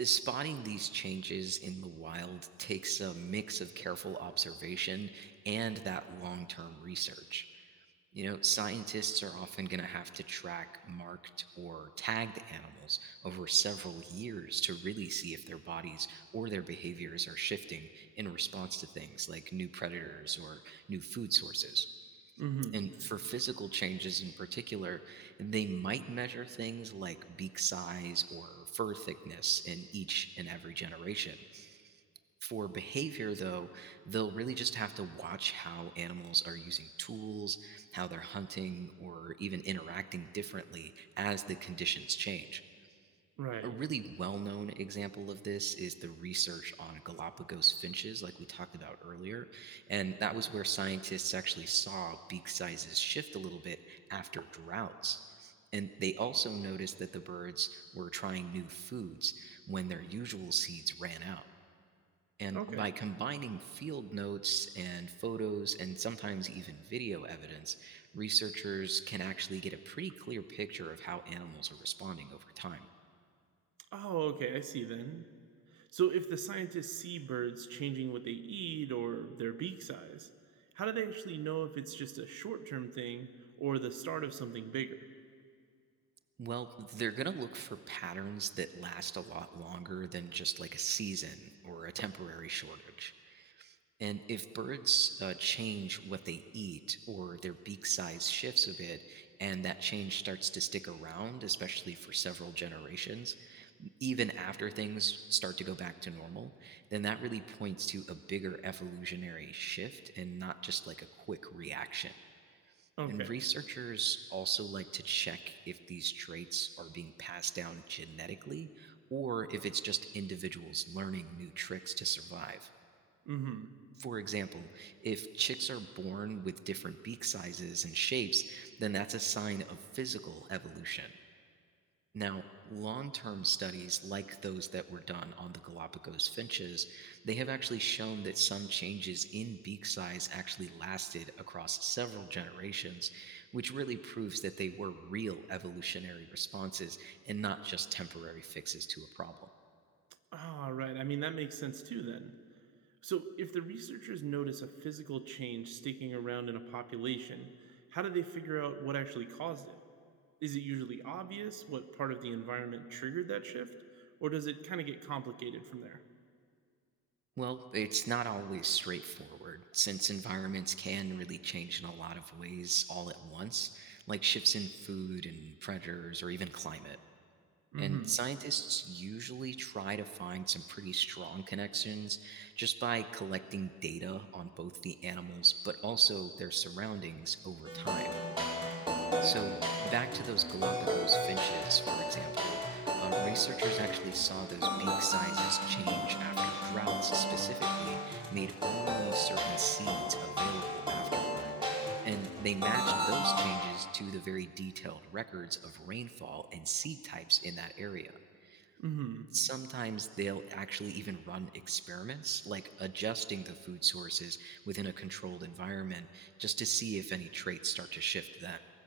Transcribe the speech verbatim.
Spotting these changes in the wild takes a mix of careful observation and that long-term research. You know, scientists are often going to have to track marked or tagged animals over several years to really see if their bodies or their behaviors are shifting in response to things like new predators or new food sources. Hmm. And for physical changes in particular, they might measure things like beak size or fur thickness in each and every generation. For behavior, though, they'll really just have to watch how animals are using tools, how they're hunting, or even interacting differently as the conditions change. A Right. really well known example of this is the research on Galapagos finches, like we talked about earlier. And that was where scientists actually saw beak sizes shift a little bit after droughts. And they also noticed that the birds were trying new foods when their usual seeds ran out. And Okay. by combining field notes and photos and sometimes even video evidence, researchers can actually get a pretty clear picture of how animals are responding over time. Oh, okay, I see then. So if the scientists see birds changing what they eat or their beak size, how do they actually know if it's just a short-term thing or the start of something bigger? Well, they're going to look for patterns that last a lot longer than just like a season or a temporary shortage. And if birds uh, change what they eat or their beak size shifts a bit, and that change starts to stick around, especially for several generations, even after things start to go back to normal, then that really points to a bigger evolutionary shift and not just like a quick reaction. And Okay. researchers also like to check if these traits are being passed down genetically or if it's just individuals learning new tricks to survive. Mm-hmm. For example, if chicks are born with different beak sizes and shapes, then that's a sign of physical evolution. Now, long-term studies like those that were done on the Galapagos finches, they have actually shown that some changes in beak size actually lasted across several generations, which really proves that they were real evolutionary responses and not just temporary fixes to a problem. Ah, right. I mean, that makes sense too then. So if the researchers notice a physical change sticking around in a population, how do they figure out what actually caused it? Is it usually obvious what part of the environment triggered that shift, or does it kind of get complicated from there? Well, it's not always straightforward, since environments can really change in a lot of ways all at once, like shifts in food and predators or even climate. And Hmm. scientists usually try to find some pretty strong connections just by collecting data on both the animals but also their surroundings over time. So, back to those Galapagos finches, for example, uh, researchers actually saw those beak sizes change after droughts specifically made only certain seeds available afterward. And they matched those changes to the very detailed records of rainfall and seed types in that area. Hmm. Sometimes they'll actually even run experiments, like adjusting the food sources within a controlled environment, just to see if any traits start to shift then.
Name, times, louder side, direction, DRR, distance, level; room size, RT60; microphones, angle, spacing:
voice 1, 0.0-7.7 8.1-11.2 11.6-21.9 22.7-31.9 32.4-42.6 43.6-61.4 62.4-72.9 86.4-112.1 113.1-122.7 124.0-131.1 132.1-149.3 167.4-177.0 177.8-188.1 189.2-208.1 208.4-208.7 209.3-218.6, right 8 dB, 35° right, 12 dB, 0.7 m, -38 dB
voice 2, 22.4-22.8 43.4-43.8 62.5-62.8 73.9-75.2 75.7-80.3 80.7-83.3 83.6-85.0 113.0-113.4 123.3-123.7 150.3-152.4 153.0-159.8 160.4-163.7 164.2-166.0 177.7-178.2 208.8-209.3, right 10 dB, 70° right, 13 dB, 0.9 m, -38 dB
sound 1, 187.6-203.5, right 1 dB, 15° right, 4.7 m, -34 dB
23.0 x 18.5 x 7.0 m, 2.2 s
cardioid pair, 135°, 32 cm